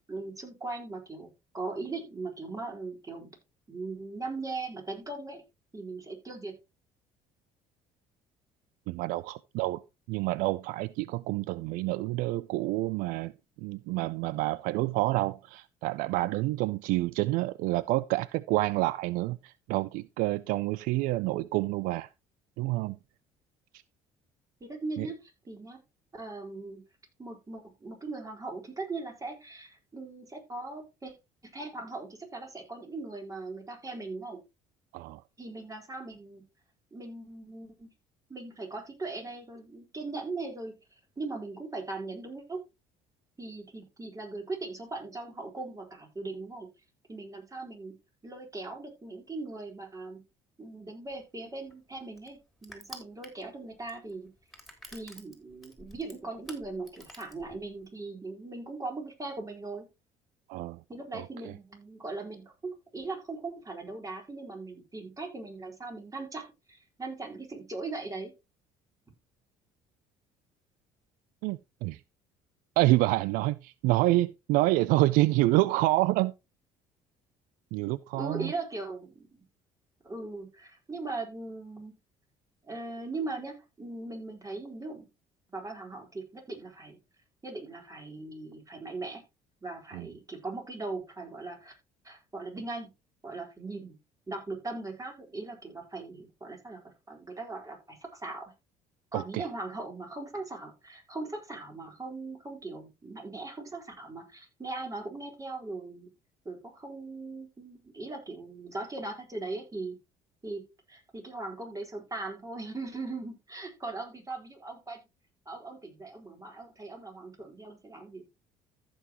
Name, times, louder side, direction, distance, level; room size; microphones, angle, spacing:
voice 1, 0.1-1.3 1.5-3.3 3.7-5.4 5.7-6.5 24.6-25.8 26.1-26.8 27.2-31.1 31.4-34.4 35.4-36.4 36.9-37.9 38.3-40.7 41.2-42.6 43.4-46.7 47.1-47.9 48.2-50.2 50.6-54.3 54.9-59.9 60.9-68.3 78.1-79.4 80.0-81.9 82.6-85.1 85.5-87.0 87.4-89.2 89.6-91.7 92.0-92.9 93.2-94.0 94.3-98.5 99.1-106.1 106.4-110.0 110.4-110.6 110.9-115.0 115.5-118.2, right 3 dB, 25° right, 4.2 m, -39 dB
voice 2, 8.9-9.8 10.1-13.3 13.6-22.1 22.6-23.0 25.0-25.1 34.9-35.2 60.5-60.8 61.1-61.5 71.4-72.0 72.8-76.3 77.7-78.5 89.9-90.1 99.1-99.4, right 18 dB, 75° right, 0.4 m, -28 dB
Crushing, 51.1-57.9, equal, ahead, 3.9 m, -51 dB
14.5 x 6.2 x 3.0 m
supercardioid pair, 75°, 14 cm